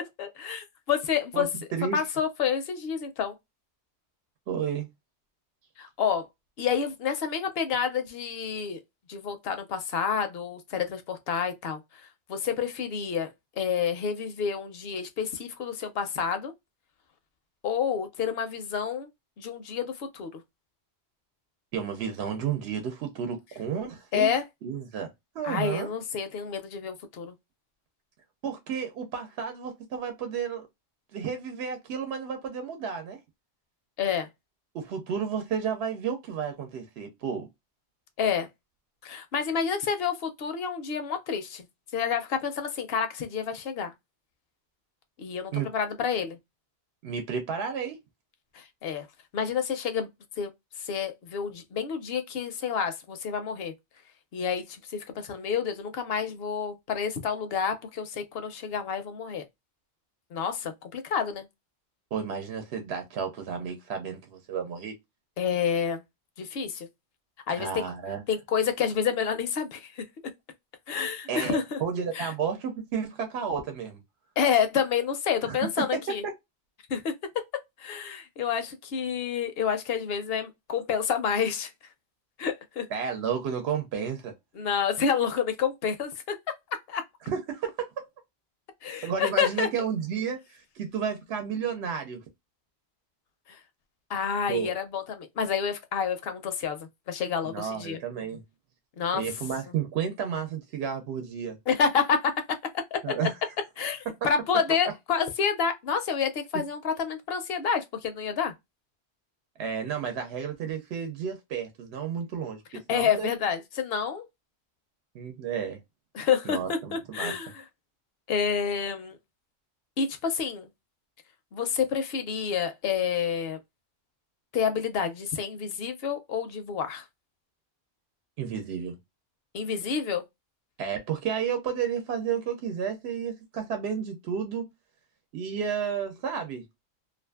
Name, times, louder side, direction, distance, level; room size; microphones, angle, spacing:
voice 1, 0.2-1.5 1.8-3.3 5.8-6.3 6.6-8.8 9.1-11.8 12.3-16.5 17.6-19.1 19.4-20.4 24.1-24.4 25.4-27.3 34.0-34.3 38.2-38.5 39.0-41.7 41.9-43.9 45.2-46.4 48.5-49.1 49.3-50.1 50.4-50.5 50.8-53.7 54.3-59.4 60.3-61.5 65.4-66.0 66.4-66.9 67.5-67.8 68.3-70.0 70.9-71.8 72.1-72.3 74.4-76.2 76.9-77.1 77.8-81.7 82.4-82.9 84.5-86.3 86.9-87.0 88.8-89.7 93.5-93.6 94.1-98.0 99.0-99.2 101.7-102.4 102.9-103.3 103.8-108.5 112.9-114.3 116.1-117.6 118.3-119.2 120.0-120.7 121.5-123.6 124.5-127.0 129.5-130.2, left 7 dB, 70° left, 0.8 m, -29 dB
voice 2, 1.3-2.0 4.5-4.9 21.7-24.3 24.6-25.1 25.3-25.9 28.4-30.7 31.1-33.2 34.7-37.5 45.5-45.7 47.0-48.0 62.1-64.9 67.6-68.2 71.3-74.0 75.4-76.1 82.9-84.3 87.3-87.9 89.0-92.2 94.5-94.7 97.4-98.4 99.1-101.6 103.0-103.3 109.6-112.6 112.9-113.3 115.1-115.8 116.5-117.3 128.4-128.9 130.8-134.7 135.3-136.6, right 7 dB, 80° right, 0.9 m, -32 dB
2.5 x 2.4 x 2.2 m
omnidirectional pair, 1.1 m